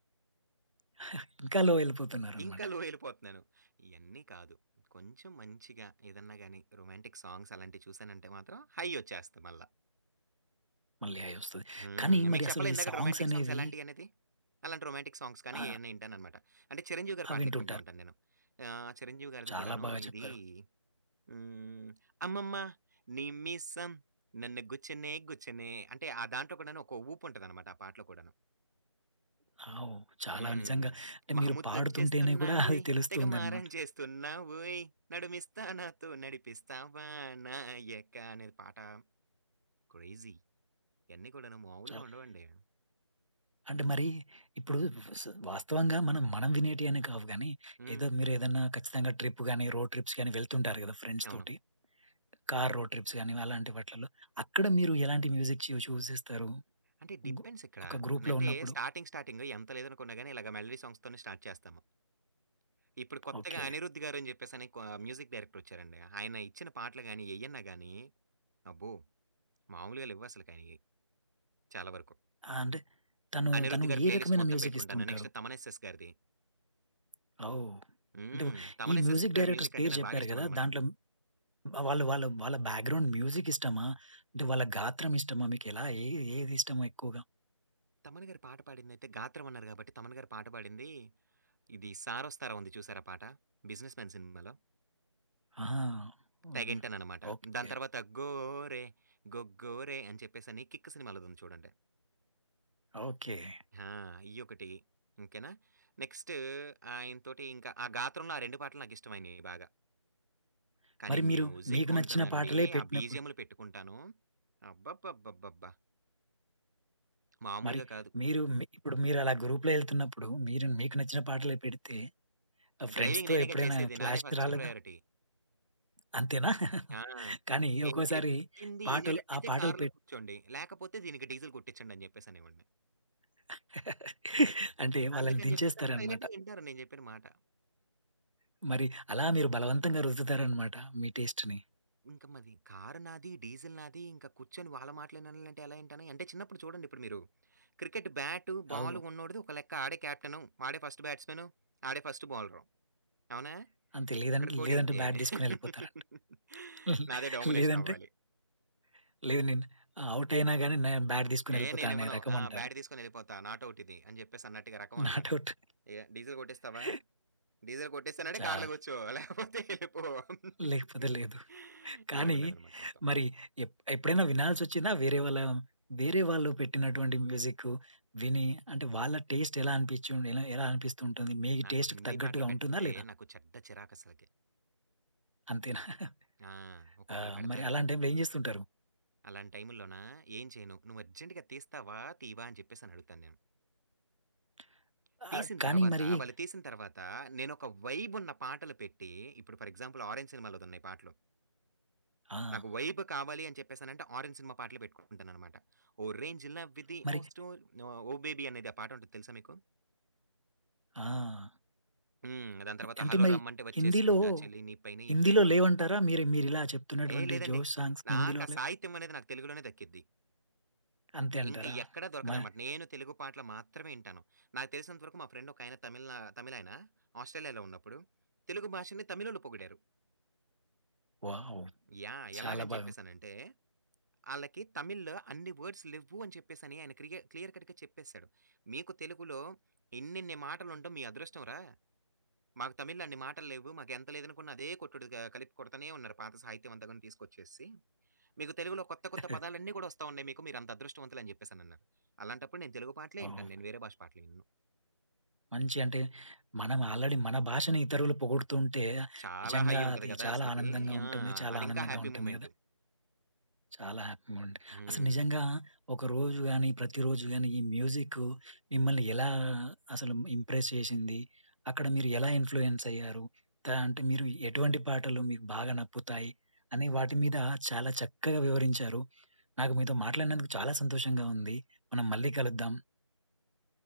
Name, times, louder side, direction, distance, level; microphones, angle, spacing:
voice 1, 1.0-2.6 11.0-13.7 15.5-15.8 17.2-17.8 19.5-20.4 29.6-33.6 41.9-42.0 43.7-51.6 52.5-54.1 54.4-56.6 57.2-57.4 57.9-58.7 63.3-63.7 72.4-72.8 73.3-75.3 77.4-77.8 78.3-81.0 81.6-87.2 95.6-96.1 96.4-96.8 97.2-97.4 97.6-97.7 102.9-103.6 111.1-113.0 117.6-117.8 118.1-122.1 122.8-124.7 126.1-126.9 127.2-128.5 128.9-129.9 133.5-136.2 138.6-141.6 148.7-149.0 153.9-155.6 156.9-157.9 159.2-159.7 160.0-162.6 165.0-165.5 166.7-167.0 168.4-168.7 170.6-171.4 171.8-183.0 185.5-186.1 187.1-188.7 195.2-196.2 202.3-202.6 207.0-207.3 211.0-211.5 213.0-213.4 213.7-214.5 215.1-218.6 221.1-221.8 222.2-222.5 231.2-231.7 232.3-232.9 249.3-249.4 253.2-253.5 255.5-262.4 263.8-271.3 271.7-273.3 273.6-276.3 276.7-279.1 279.6-281.6 281.9-282.8, right 1 dB, 80° right, 6.8 m, -32 dB
voice 2, 2.4-4.6 4.9-9.7 11.8-14.1 14.6-18.1 18.6-20.7 21.3-22.8 23.1-24.0 24.3-28.3 30.3-31.0 31.3-32.8 33.1-39.0 39.9-40.4 41.1-42.6 47.8-48.0 51.2-51.5 57.0-61.8 63.0-68.1 68.6-69.0 69.7-70.8 71.7-72.0 73.5-76.1 78.1-80.6 88.0-91.1 91.7-93.4 93.6-94.6 96.5-98.9 99.2-101.7 103.7-104.8 105.2-109.7 111.0-114.1 114.6-115.7 117.4-118.1 122.9-125.0 126.9-127.4 127.8-128.2 128.6-132.6 135.1-137.3 142.0-147.3 147.5-151.5 151.8-152.6 153.3-153.7 154.4-155.6 156.1-156.2 156.5-158.1 161.5-165.2 165.9-167.0 167.6-170.7 171.5-172.7 181.6-184.2 186.4-187.7 189.2-193.4 195.3-201.1 202.5-205.6 206.0-209.6 212.2-215.4 217.1-217.6 218.1-220.0 221.4-226.9 227.1-228.1 228.5-229.8 231.9-233.5 234.2-239.6 239.9-241.7 242.6-247.8 248.4-251.8 252.2-254.4 259.2-262.5 264.7-265.2, right 4 dB, 35° right, 5.7 m, -42 dB
figure-of-eight pair, 165°, 16 cm